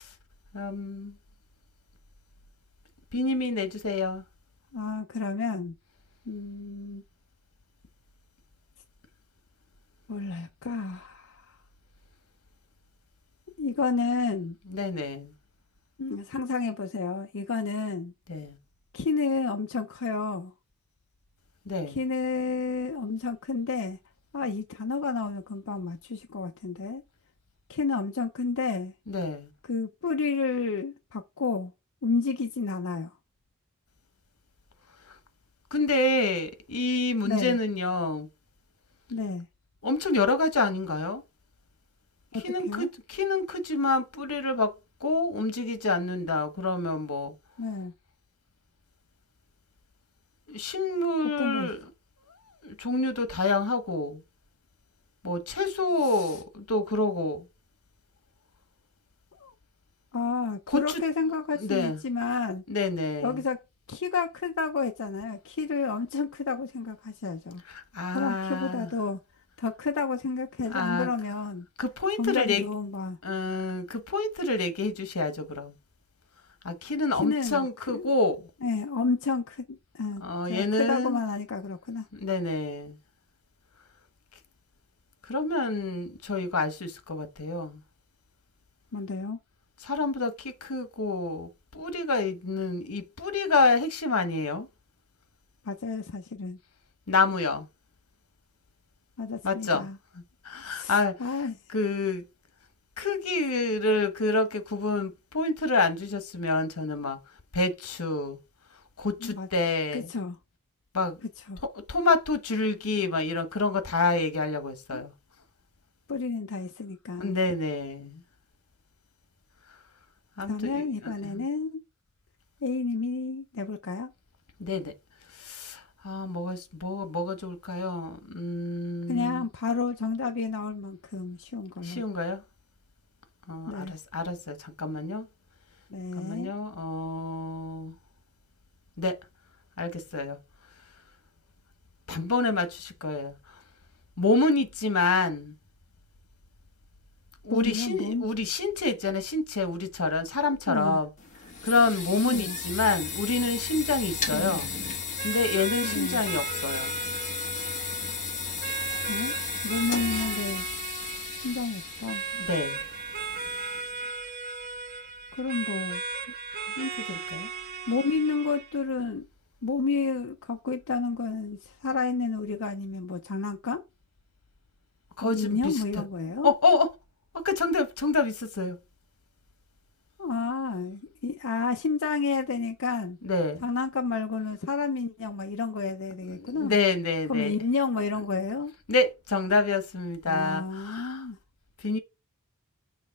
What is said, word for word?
음, 비님이 내주세요. 아, 그러면 음, 뭘 할까? 이거는 네네. 음, 상상해 보세요. 이거는 네. 키는 엄청 커요. 네. 키는 엄청 큰데, 아, 이 단어가 나오면 금방 맞추실 것 같은데. 키는 엄청 큰데, 네. 그 뿌리를 받고 움직이진 않아요. 근데 이 문제는요, 네. 엄청 여러 가지 아닌가요? 키는 크, 키는 크지만 뿌리를 받고 움직이지 않는다. 그러면 뭐, 네. 식물 종류도 다양하고, 뭐 채소도 그러고, 아, 고추, 그렇게 생각할 수 네. 있지만, 네네. 여기서 키가 크다고 했잖아요. 키를 엄청 크다고 생각하셔야죠. 아. 그럼 키보다도 더 크다고 생각해야죠. 아, 그러면 그 포인트를 얘기, 음, 그 포인트를 얘기해 주셔야죠. 그럼. 아, 키는, 키는 엄청 크고, 네, 엄청 크, 네, 어, 얘는 크다고만 하니까 그렇구나. 네네. 그러면 저 이거 알 수 있을 것 같아요. 뭔데요? 사람보다 키 크고 뿌리가 있는 이 뿌리가 핵심 아니에요? 맞아요, 사실은. 나무요. 맞았습니다. 맞죠? 아, 아, 그 크기를 그렇게 구분 포인트를 안 주셨으면 저는 막 배추, 고추대, 그쵸. 막 그쵸. 토, 토마토 줄기 막 이런 그런 거 다 얘기하려고 했어요. 뿌리는 다 있으니까. 네네. 그러면 이번에는 A님이 내볼까요? 네네. 아, 뭐가, 뭐, 뭐가 좋을까요? 음... 그냥 바로 정답이 나올 만큼 쉬운 거요. 쉬운가요? 어, 네. 알았, 알았어요. 잠깐만요. 네. 잠깐만요. 어... 네, 알겠어요. 단번에 맞추실 거예요. 몸은 있지만 우리 신, 우리 신체 있잖아요. 신체, 우리처럼, 사람처럼. 네. 그런 몸은 있지만 우리는 심장이 있어요. 근데 얘는 심장이 없어요. 네? 몸은 있는데 심장이 없다? 네. 그럼 뭐 힌트 드릴까요? 몸 있는 것들은 몸이 갖고 있다는 건 살아있는 우리가 아니면 뭐 장난감? 거짓 비슷한. 뭐 이런 거예요? 어, 어, 어, 아까 정답 정답 있었어요. 아, 이, 아 심장 해야 되니까 네. 장난감 말고는 사람 인형 막 이런 거 해야 되겠구나. 네, 네, 그럼 네. 인형 뭐 이런 거예요? 네, 정답이었습니다. 아. 비니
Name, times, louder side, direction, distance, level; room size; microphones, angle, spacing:
voice 1, 0.5-1.1 3.1-4.2 14.7-15.3 18.3-18.6 21.7-22.0 29.1-29.5 35.7-38.3 39.8-41.2 42.4-44.7 45.0-47.3 50.5-51.8 52.6-54.2 55.2-57.4 60.7-61.0 61.6-62.0 62.7-63.4 67.7-68.9 70.7-71.1 71.8-72.6 73.2-75.7 76.6-78.4 80.2-81.2 82.1-83.0 85.3-87.8 89.8-94.7 97.1-97.7 99.4-99.9 100.4-101.2 101.7-102.2 103.0-107.2 107.5-108.4 109.0-110.1 110.9-111.2 111.9-115.1 117.2-118.2 120.4-121.4 124.6-124.9 125.4-129.4 131.8-132.4 133.5-135.3 136.2-137.9 139.0-139.2 139.8-140.4 142.1-143.4 144.2-145.5 147.4-151.1 151.6-154.7 155.2-156.9 162.3-162.8 166.8-167.5 175.2-175.8 176.4-176.9 177.3-178.8 183.2-183.6 186.4-187.5 188.9-191.2 191.8-192.0, left 3 dB, 85° left, 1.1 m, -28 dB
voice 2, 4.7-5.7 6.3-7.0 10.1-11.5 13.6-14.6 16.0-18.1 18.9-20.5 21.9-24.0 24.3-27.0 27.7-28.9 29.7-31.7 32.0-33.1 37.2-37.6 39.1-39.5 42.3-42.9 47.6-47.9 51.4-51.7 56.0-56.4 59.4-59.5 60.1-62.6 63.2-63.6 63.9-67.6 68.1-69.2 69.6-71.7 72.2-73.2 77.1-78.1 78.6-80.2 80.5-82.1 88.9-89.4 95.6-96.6 99.2-100.0 100.7-101.6 109.2-109.5 109.9-110.4 111.5-111.6 114.9-115.0 116.1-117.4 120.5-121.8 122.6-124.1 129.1-132.0 133.7-134.0 135.9-136.5 147.5-148.3 150.7-151.0 152.2-152.6 154.3-154.6 155.8-156.2 159.1-159.4 159.6-160.6 161.4-162.2 165.3-166.0 167.9-169.2 169.6-173.8 175.2-176.5 180.2-183.2 183.6-186.8 187.3-188.7 190.3-191.4, left 4 dB, 65° left, 0.6 m, -30 dB
sound 1, 151.2-164.0, left 5 dB, 35° left, 1.3 m, -35 dB
sound 2, 155.2-168.8, right 5 dB, 45° right, 0.9 m, -36 dB
6.6 x 3.2 x 5.1 m
head